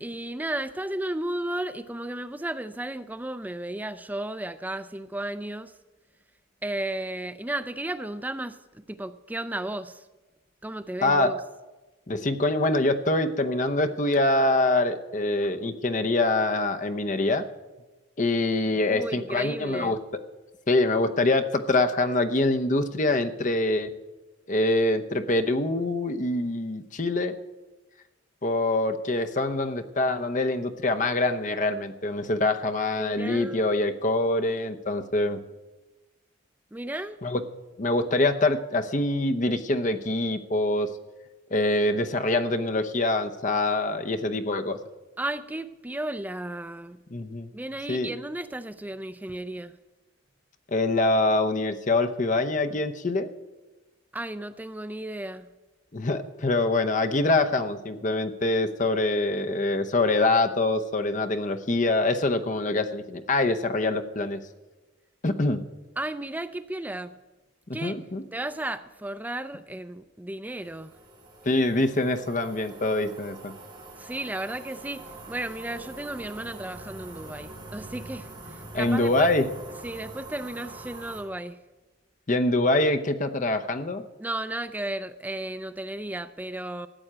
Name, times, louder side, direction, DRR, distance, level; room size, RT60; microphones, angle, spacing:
voice 1, 0.0-5.7 6.6-10.1 10.6-11.4 18.9-20.0 33.0-33.6 36.7-37.2 45.2-47.0 47.5-49.7 54.1-55.5 66.0-67.2 67.7-68.0 68.3-70.9 74.0-75.0 75.3-79.3 79.8-81.6 84.2-86.9, right 1 dB, 10° right, 10 dB, 0.4 m, -34 dB
voice 2, 11.0-11.3 12.1-17.4 18.2-20.0 20.7-23.9 24.5-27.3 28.4-35.4 37.2-37.4 37.8-40.9 41.5-44.8 47.1-47.5 47.9-48.1 50.7-53.3 55.9-64.4 65.2-65.6 67.8-68.2 71.4-73.5 78.7-79.5 82.3-84.0, left 2 dB, 40° left, 7 dB, 0.8 m, -25 dB
sound 1, 70.5-81.2, right 2 dB, 25° right, 4.3 m, -44 dB
14.0 x 7.9 x 8.7 m, 1.1 s
head